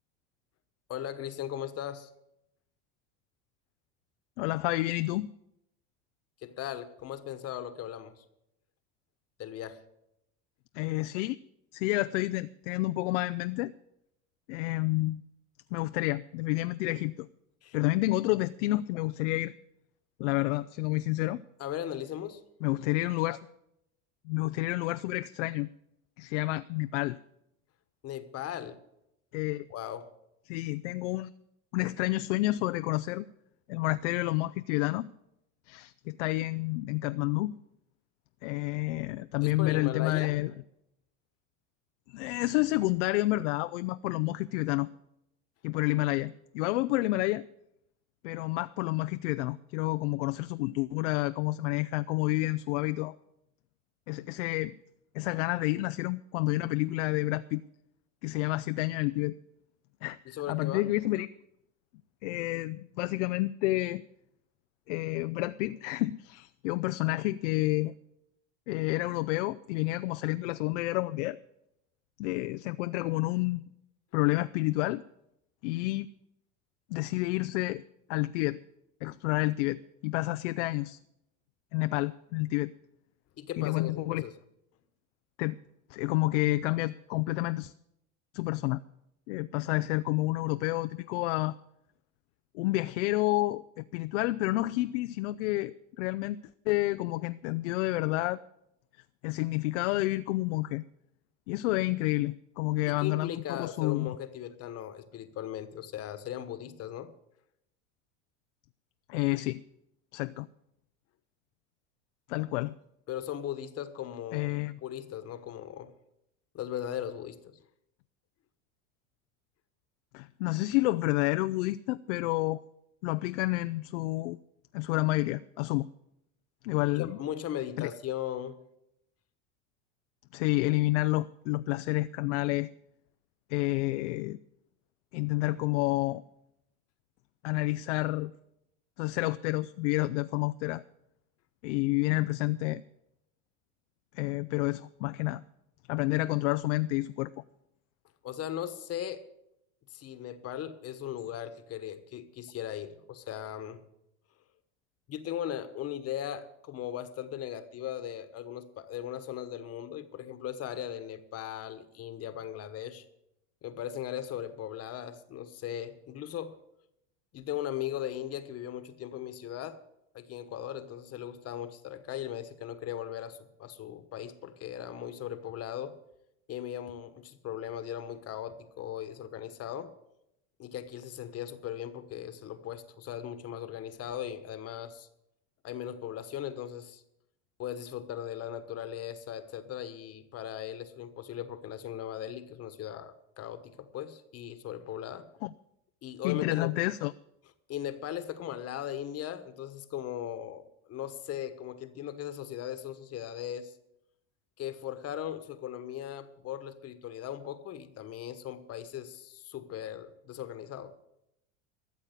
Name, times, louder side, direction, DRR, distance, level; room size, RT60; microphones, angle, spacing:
voice 1, 0.9-2.1 6.4-8.2 9.4-9.8 17.6-17.8 21.6-22.4 28.0-28.8 29.7-30.1 39.4-40.4 60.2-60.9 83.4-84.3 102.9-107.1 113.1-114.5 114.8-115.9 116.5-117.6 127.0-128.6 148.2-149.2 149.9-153.8 155.1-163.0 163.6-166.6 167.3-169.8 170.1-176.0 176.5-179.9 180.6-185.1 185.6-187.0 187.6-195.3 196.0-196.8 197.7-203.7 204.6-210.9, left 11 dB, 40° left, 12 dB, 1.2 m, -38 dB
voice 2, 4.4-5.3 10.7-11.4 11.7-13.7 14.5-15.2 15.7-17.3 17.7-19.5 20.2-21.4 22.6-23.4 24.3-25.7 26.2-27.2 29.3-29.7 30.5-31.3 31.7-33.3 33.7-35.1 35.7-37.5 38.4-40.5 42.1-44.9 45.6-47.4 48.2-53.2 54.1-54.8 55.1-57.6 58.2-59.4 60.0-61.3 62.2-64.0 64.9-67.9 68.7-71.4 72.2-73.6 74.1-75.0 75.6-76.1 76.9-77.8 78.1-78.6 79.0-81.0 81.7-82.7 83.6-84.2 85.4-85.6 85.9-87.7 88.3-88.8 89.3-91.6 92.5-96.4 96.7-98.4 99.2-100.8 101.5-104.1 109.1-109.6 110.1-110.5 112.3-112.7 114.3-114.8 120.1-122.6 123.0-124.4 124.7-125.9 126.6-127.2 127.8-127.9 130.3-132.7 133.5-134.4 135.1-136.2 137.4-138.3 139.0-140.8 141.6-142.8 144.1-145.4 145.9-147.4 195.4-195.5 196.2-197.1, left 19 dB, 80° left, 13 dB, 0.5 m, -29 dB
13.5 x 7.2 x 8.3 m, 0.82 s
supercardioid pair, 105°, 36 cm